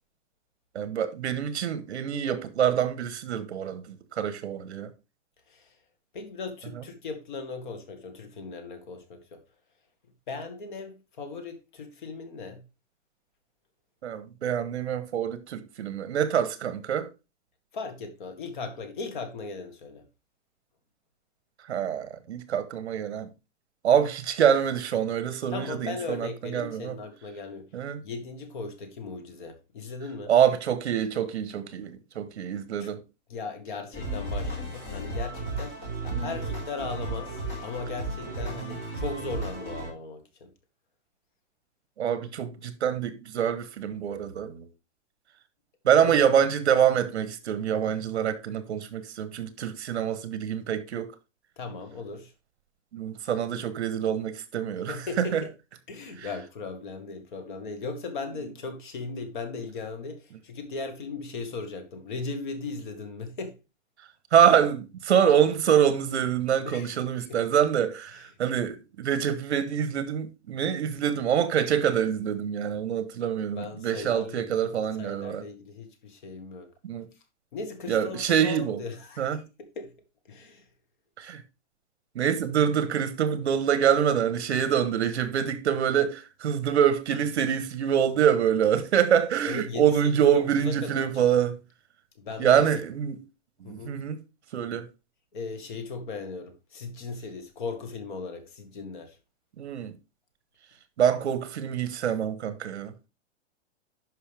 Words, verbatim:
Ya, be benim için en iyi yapıtlardan birisidir bu arada Kara Şövalye. Peki biraz Hı Türk hı. Türk yapıtlarından konuşmak istiyorum. Türk filmlerinden konuşmak istiyorum. Beğendiğin en favori Türk filmin ne? Ha, beğendiğim en favori Türk filmi. Ne tarz kanka? Fark etmez. İlk akla ilk aklına geleni söyle. Ha, ilk aklıma gelen. Abi hiç gelmedi şu an öyle sorunca Tamam, da ben insan örnek aklına vereyim, senin gelmiyor. aklına gelmiyor. Hı? Yedinci Koğuş'taki Mucize. İzledin mi? Abi çok iyi, çok iyi, çok iyi. Çok iyi izledim. Ya gerçekten başladım. Hani gerçekten ya Hı. erkekler ağlamaz ama gerçekten hani çok zorlandım ağlamamak için. Abi çok cidden de güzel bir film bu arada. Ben ama yabancı devam etmek istiyorum. Yabancılar hakkında konuşmak istiyorum. Çünkü Türk sineması bilgim pek yok. Tamam, olur. Sana da çok rezil olmak istemiyorum. Ya problem değil, problem değil. Yoksa ben de çok şeyim değil, ben de ilgilendim değil. Çünkü diğer film bir şey soracaktım. Recep İvedik'i izledin mi? Ha, sor onu sor onun üzerinden konuşalım istersen de. Hani Recep İvedik'i izledim mi? İzledim ama kaça kadar izledim yani onu hatırlamıyorum. Ben beş altıya sayılarla kadar falan sayılarla galiba. ilgili hiçbir şeyim yok. Hı. Neyse, Ya Christopher şey gibi Nolan o. de. Ha? Neyse dur dur Christopher Nolan'a gelmeden hani şeye döndü. Recep İvedik de böyle Hızlı ve Öfkeli serisi gibi oldu ya böyle. Evet, yedi onuncu. sekiz on dokuza birinci film kadar. falan. Ben Yani mesela hı hı, hı. hı, söyle. Ee, şeyi çok beğeniyorum. Siccin serisi. Korku filmi olarak Siccinler. Hmm. Ben korku filmi hiç sevmem kanka ya.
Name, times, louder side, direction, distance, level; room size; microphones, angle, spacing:
voice 1, 0.7-4.9 14.0-17.1 21.7-23.3 23.8-27.0 27.7-28.0 30.3-33.0 36.1-36.3 38.6-38.7 42.0-44.7 45.8-51.1 52.9-55.4 64.3-75.4 76.8-77.1 77.9-78.8 79.2-79.4 81.2-81.4 82.1-91.5 92.4-93.2 93.6-94.2 94.5-94.9 99.6-100.0 101.0-102.9, right 8 dB, 65° right, 1.3 m, -25 dB
voice 2, 6.1-9.4 10.3-12.6 17.7-20.0 25.5-27.7 28.0-30.3 32.8-32.9 33.3-40.5 46.0-46.1 51.6-52.3 54.9-55.5 55.9-63.6 66.6-67.0 67.3-67.4 68.1-68.2 73.5-74.7 75.0-76.7 77.5-79.9 80.2-80.7 89.4-91.5 92.2-92.8 93.6-94.0 95.3-99.2, left 4 dB, 40° left, 1.7 m, -38 dB
sound 1, 33.9-39.9, right 2 dB, 20° left, 3.6 m, -34 dB
11.0 x 5.4 x 3.4 m
hypercardioid pair, 180°, 37 cm